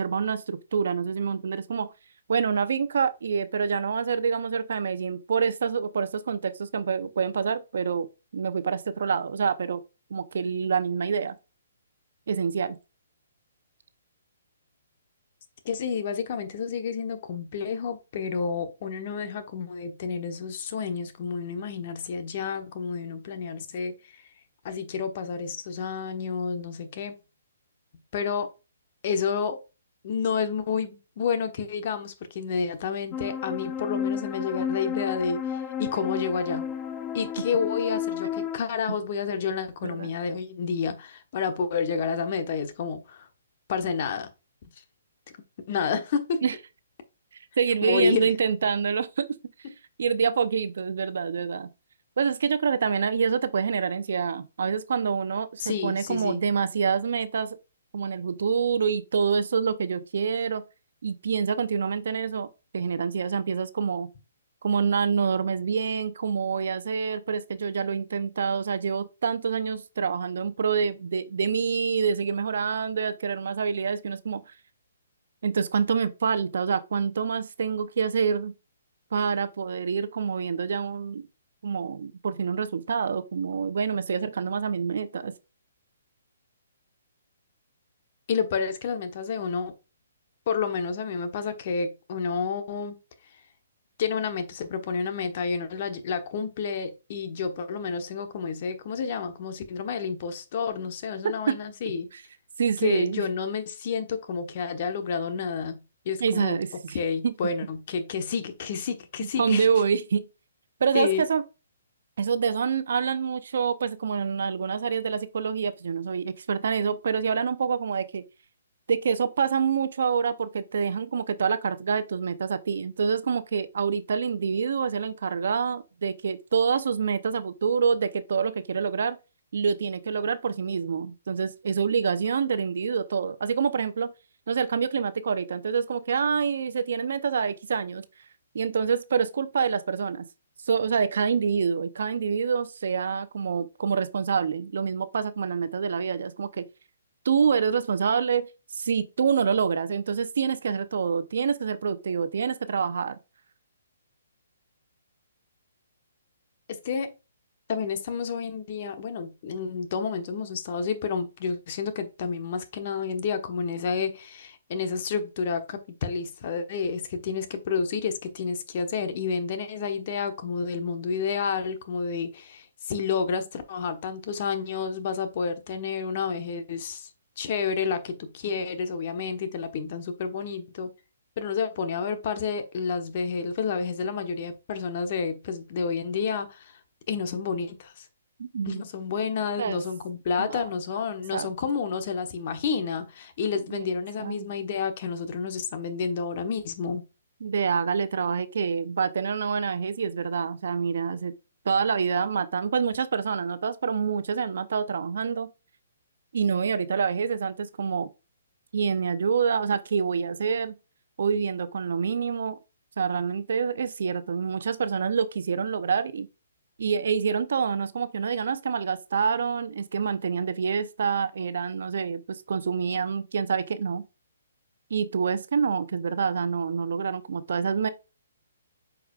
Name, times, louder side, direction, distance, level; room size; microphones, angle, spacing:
voice 1, 0.0-1.9 2.3-8.1 8.3-9.8 10.1-11.4 12.3-12.8 39.8-40.1 46.4-46.5 47.6-49.3 50.0-51.7 52.2-57.6 57.9-60.6 61.0-62.5 62.7-64.1 64.6-74.4 75.4-78.5 79.1-81.3 81.6-85.3 101.2-101.6 102.1-102.2 102.6-103.2 106.2-107.0 107.2-107.3 109.2-110.3 110.8-111.4 112.2-118.2 118.9-129.2 129.5-134.1 134.5-138.0 138.5-140.2 140.7-146.6 147.2-148.5 148.7-153.2 188.4-188.8 189.6-189.8 190.4-190.6 191.3-191.5 193.7-193.9 194.2-194.4 197.4-201.3 201.7-205.5 206.3-208.1 208.7-210.8 211.2-212.6 213.0-216.3 216.8-224.0 224.9-227.9, right 6 dB, 70° right, 0.7 m, -26 dB
voice 2, 15.6-23.9 24.6-27.1 28.1-28.5 29.0-29.6 30.0-36.6 37.1-43.3 43.7-44.3 45.7-46.4 47.8-48.3 49.6-49.7 55.6-56.4 88.3-89.7 90.5-93.0 94.0-102.1 102.8-106.6 106.9-109.7 110.9-111.2 156.7-157.1 157.7-177.1 177.4-180.9 181.4-186.8 187.1-188.0 188.6-197.0, left 6 dB, 50° left, 1.1 m, -30 dB
sound 1, 33.1-38.6, left 8 dB, 20° left, 0.5 m, -32 dB
7.9 x 4.9 x 2.4 m
hypercardioid pair, 145°, 0 cm